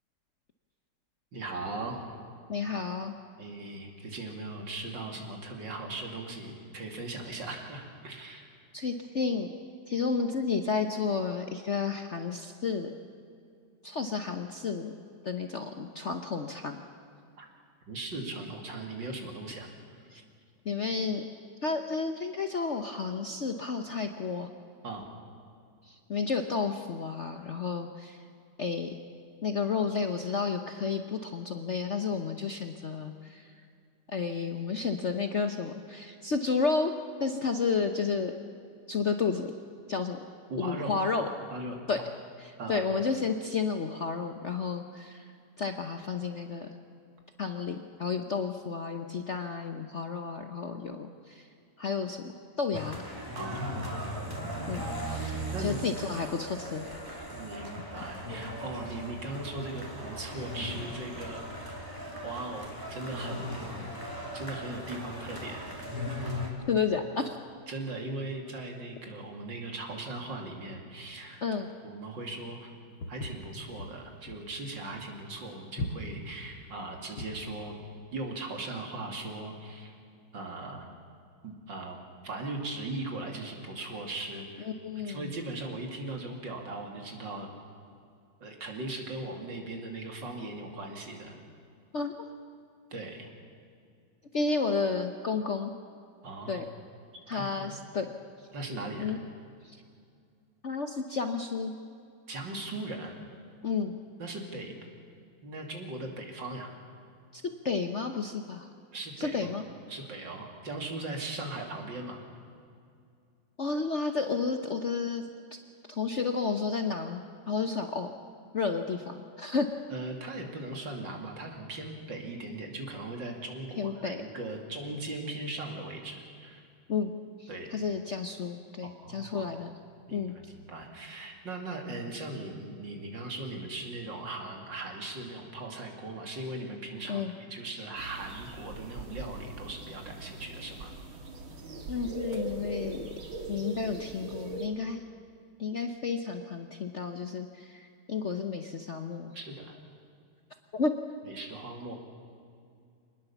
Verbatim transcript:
你好，你好，你最近有没有吃到什么特别好吃的东西？可以分享一下。最近其实我们自己在做一个韩式，算是韩式的那种传统餐，韩式传统餐里面有什么东西啊？里面它它它应该叫韩式泡菜锅，啊，里面就有豆腐啊，然后诶那个肉类我知道有可以不同种类的，但是我们就选择诶我们选择那个什么是猪肉，但是它是就是猪的肚子叫什么五五花肉，花肉。五花肉，对，哦，对，我啊，们就先煎了五花肉，然后再把它放进那个汤里，然后有豆腐啊，有鸡蛋啊，有五花肉啊，然后有还有什么豆芽，嗯，我觉得自己那你做的还不错吃。明白，你哦，你你刚刚说这个不错吃，这个，哇哦，真的很，真的很有地方特点。真的假的？真的，因为在那个我们那个潮汕话里面，嗯我们会说还挺不错的，就吃起来还挺不错，我们就会啊、直接说用潮汕话说，呃呃，反正就直译过来就是不错吃，所以嗯基本上我一听到这种表达，我就知道，呃，肯定是跟我们那边的那个方言有关系的。嗯，对，毕竟我的公公，对，哦，他他是对，那是哪里人？嗯，他是江苏，江苏人，嗯，那是北，那中国的北方呀。是北吗？不是吧？是北，是北吗？是北哦。江苏在上海旁边嘛。我的妈！这我的我的同学都跟我说在南，然后我就想哦，热的地方呃，它也不能算南吧，它可能偏北一点点，就可能会在中国的一偏北，个中间偏上的位置。嗯，他对，是江苏，对，江苏来哦，的，明白嗯明白。那那嗯，像你你你刚刚说你们吃那种韩韩式那种泡菜锅嘛，是因为你们平常嗯，对就是韩国的那种料理都是比较感兴趣的，是吗？那是因为你应该有听过，你应该你应该非常常听到，就是英国是美食沙漠，是的，美食荒漠。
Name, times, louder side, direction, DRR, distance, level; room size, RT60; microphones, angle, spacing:
voice 1, 1.3-2.0 3.4-8.5 17.4-17.5 17.9-19.7 20.0-20.2 24.8-25.1 40.5-40.9 41.5-41.8 42.6-42.8 53.3-54.1 55.5-55.8 57.3-61.9 62.2-63.6 64.3-65.7 67.7-71.4 71.8-72.7 73.1-77.8 78.1-79.9 80.3-80.9 81.4-82.0 82.2-84.7 85.0-87.5 88.4-91.4 92.9-93.3 96.2-96.6 97.3-97.7 98.5-99.2 102.3-103.1 104.2-104.8 105.4-106.7 108.9-109.5 109.9-112.2 119.9-126.7 127.5-127.8 128.8-129.5 130.1-140.9 149.3-149.7 151.3-151.9, right 2 dB, 60° right, 2 dB, 3.3 m, -39 dB
voice 2, 2.5-3.1 8.7-9.5 9.9-12.9 13.8-15.0 15.2-16.8 20.1-20.2 20.6-21.2 21.6-24.5 25.9-28.2 28.6-28.9 29.4-33.5 34.1-36.9 37.2-38.3 38.9-39.5 39.9-40.2 40.6-41.3 41.9-42.0 42.4-45.3 45.6-46.7 47.4-51.5 51.8-52.3 52.6-53.0 54.7-57.3 66.7-67.4 71.4-71.7 84.6-85.3 91.9-92.3 94.3-95.7 96.5-96.6 97.3-98.1 99.0-99.2 99.6-99.8 100.6-101.7 103.6-104.0 107.3-108.7 109.2-109.6 113.6-115.3 115.9-118.1 118.5-119.7 123.8-124.2 126.9-127.1 127.4-129.7 130.1-130.5 137.1-137.3 141.9-143.0 143.5-145.0 145.6-149.3 150.7-150.9, left 5 dB, 50° left, 6 dB, 1.0 m, -31 dB
sound 1, 52.7-66.5, equal, 10° right, 3.0 m, -38 dB
Walk footsteps, 73.0-77.5, left 2 dB, 80° left, 2.7 m, -39 dB
sound 2, 138.0-144.7, right 2 dB, 85° right, 2.8 m, -41 dB
25.5 x 20.0 x 7.1 m, 2.4 s
omnidirectional pair, 2.2 m